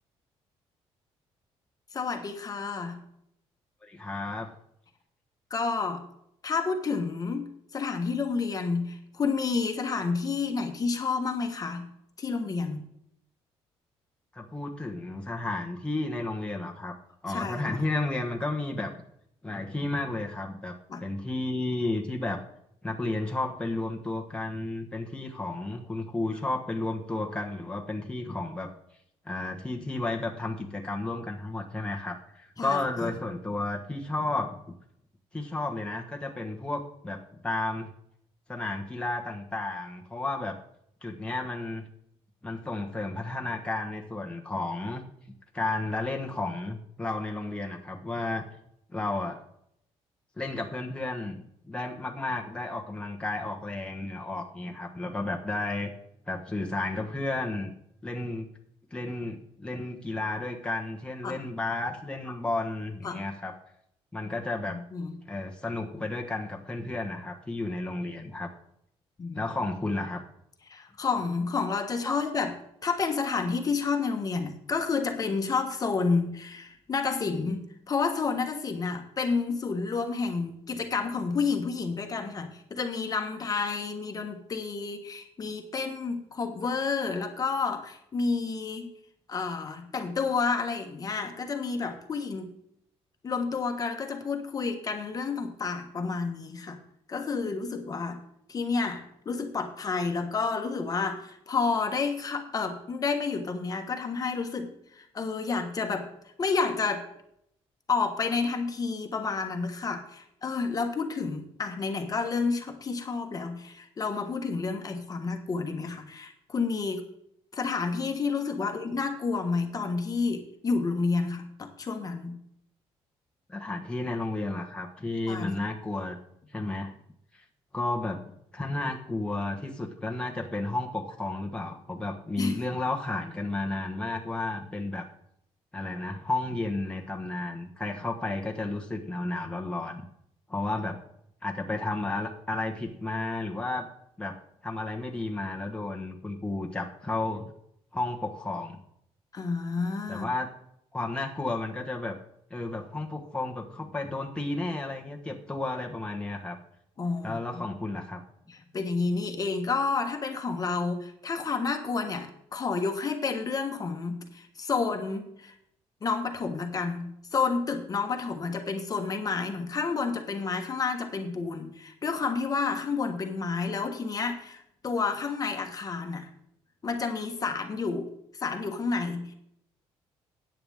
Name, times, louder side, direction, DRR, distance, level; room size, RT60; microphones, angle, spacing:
voice 1, 1.9-3.0 5.5-6.0 6.4-11.9 12.2-12.8 17.3-17.8 20.9-21.0 32.6-33.1 61.2-61.4 63.0-63.2 64.7-65.1 69.2-69.5 70.7-72.5 72.8-88.9 89.3-92.5 93.2-96.8 97.1-98.2 98.5-106.0 106.4-107.0 107.9-117.0 117.5-122.4 125.3-125.5 132.4-132.6 149.3-150.3 157.0-157.6 158.5-165.5 166.0-176.3 176.8-178.1 178.4-179.3, left 4 dB, 35° left, 5 dB, 1.3 m, -30 dB
voice 2, 3.8-4.5 14.3-16.9 17.2-18.9 19.4-20.7 21.0-22.4 22.8-28.7 29.2-34.7 35.3-37.9 38.5-40.5 41.0-41.8 42.4-45.0 45.5-48.4 48.9-49.4 50.4-55.9 56.3-57.7 58.0-58.5 58.9-63.5 64.1-64.8 65.3-68.5 69.3-70.2 72.0-72.2 118.6-118.7 123.5-126.2 126.5-126.9 127.3-127.4 127.7-135.1 135.7-140.1 140.5-141.0 141.4-143.9 144.2-144.3 144.6-147.5 147.9-148.8 150.1-150.5 150.9-152.2 152.5-156.6 157.2-158.2, left 2 dB, 10° left, 0 dB, 1.3 m, -32 dB
14.0 x 9.0 x 3.6 m, 0.74 s
cardioid pair, 120°, 11 cm